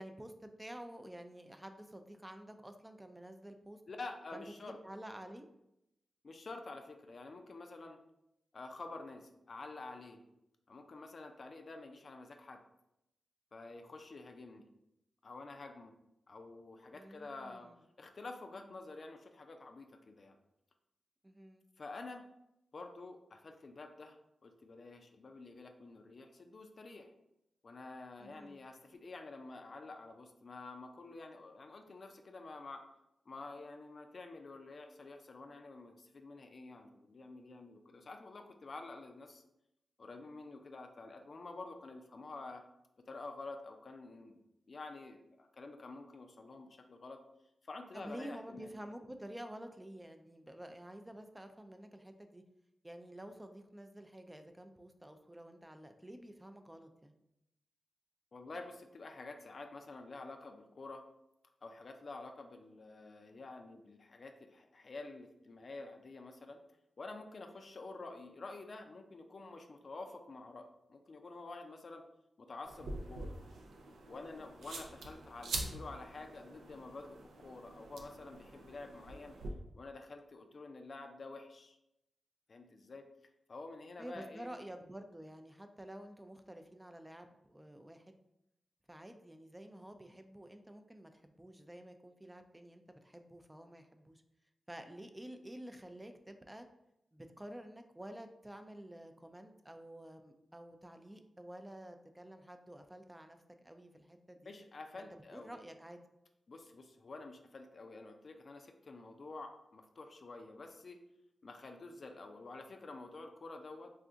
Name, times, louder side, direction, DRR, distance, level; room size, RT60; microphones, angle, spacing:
voice 1, 0.0-3.8 4.3-5.5 16.9-17.8 21.2-21.6 28.2-28.6 47.9-52.4 52.8-57.2 84.0-88.2 88.9-94.2 94.7-96.7 97.1-103.4 103.6-104.5 104.9-106.0, right 1 dB, 15° right, 6 dB, 0.3 m, -50 dB
voice 2, 3.9-4.8 6.2-8.0 8.5-10.2 10.7-12.6 13.5-14.7 15.2-15.9 16.3-17.7 18.0-20.4 21.8-22.3 22.7-27.1 27.6-32.8 33.3-39.4 40.0-42.6 43.1-44.4 44.7-47.2 47.6-48.7 58.3-61.0 61.6-66.6 67.0-72.0 72.4-73.3 74.1-79.4 79.7-81.8 82.5-83.1 83.5-84.5 104.4-105.6 106.5-111.0 111.4-113.9, left 3 dB, 60° left, 5 dB, 0.4 m, -49 dB
sound 1, 72.6-79.5, right 2 dB, 90° right, 0.4 m, -45 dB
2.4 x 2.4 x 3.7 m, 0.84 s
cardioid pair, 45°, 0 cm